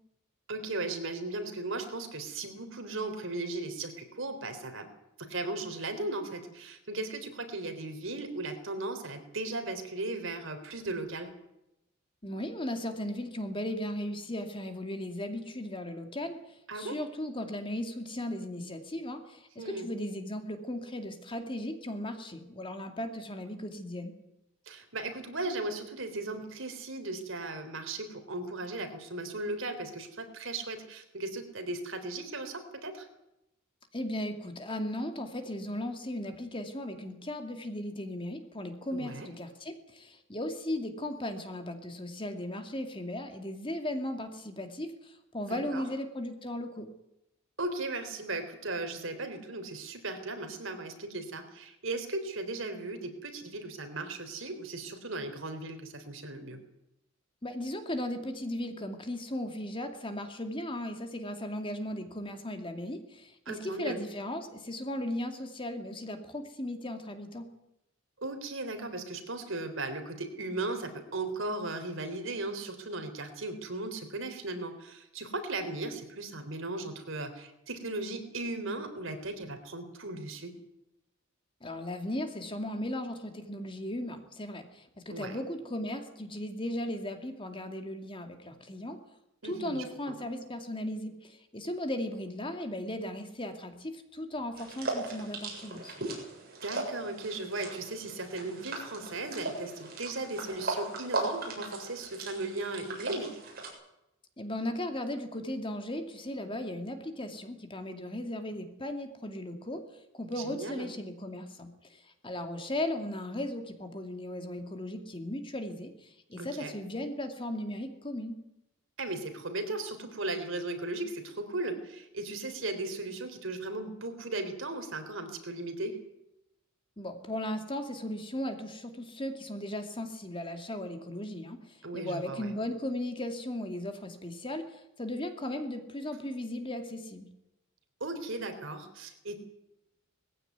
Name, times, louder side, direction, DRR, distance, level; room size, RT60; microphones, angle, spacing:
voice 1, 0.5-4.9 5.2-11.3 16.7-17.0 19.6-19.9 24.7-33.1 38.9-39.3 45.5-45.9 47.6-56.6 63.5-64.0 68.2-80.5 85.1-85.4 89.4-90.2 96.6-103.3 110.4-110.9 116.4-116.7 119.0-126.0 131.8-132.5 138.0-139.4, right 2 dB, 65° right, 7 dB, 3.6 m, -37 dB
voice 2, 12.2-16.4 16.7-24.1 33.9-46.9 57.4-67.5 81.6-89.0 89.4-96.0 104.4-109.8 110.1-118.4 127.0-137.3, left 1 dB, 25° left, 6 dB, 2.4 m, -37 dB
sound 1, 94.6-103.7, right 3 dB, 45° right, 7.3 m, -38 dB
20.0 x 16.0 x 9.5 m, 0.86 s
head